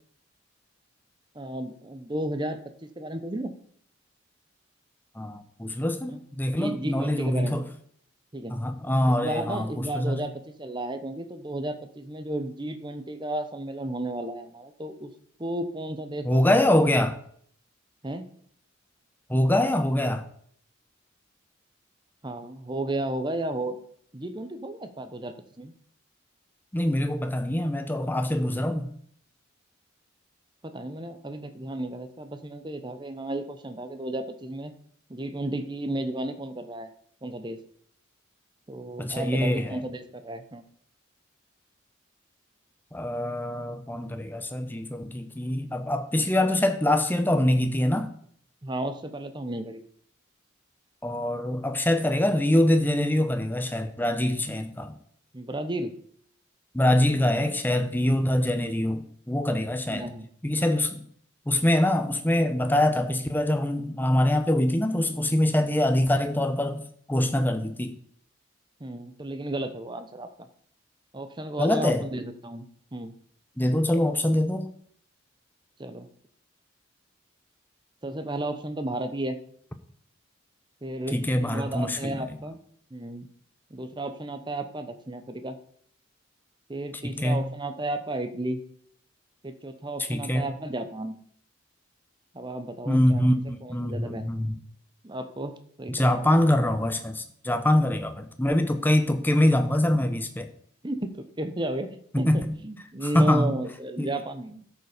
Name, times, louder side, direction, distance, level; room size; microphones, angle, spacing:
voice 1, 1.3-3.5 6.1-6.2 6.5-7.6 8.3-8.5 9.1-15.1 15.4-16.4 18.0-18.3 22.2-23.8 24.1-25.7 30.6-34.7 35.1-36.9 37.2-37.6 38.7-40.6 48.6-49.8 55.3-55.9 59.9-60.3 68.8-70.5 71.1-72.6 72.9-73.1 75.8-76.1 78.0-79.4 80.8-82.6 82.9-83.3 83.7-85.6 86.7-88.6 89.4-91.2 92.3-94.3 95.0-96.4 100.8-104.6, right 1 dB, 20° right, 0.9 m, -33 dB
voice 2, 5.2-7.6 8.5-9.7 9.9-10.2 16.2-17.2 19.3-20.3 26.7-28.9 39.0-39.8 42.9-48.1 51.0-55.0 56.7-60.1 60.4-61.0 61.5-68.0 71.6-72.0 73.6-74.7 81.1-82.3 87.0-87.4 90.0-90.5 92.9-94.6 95.9-100.5 102.1-102.4 103.1-103.5 104.0-104.1, left 1 dB, 10° left, 0.8 m, -24 dB
12.0 x 7.1 x 5.1 m
head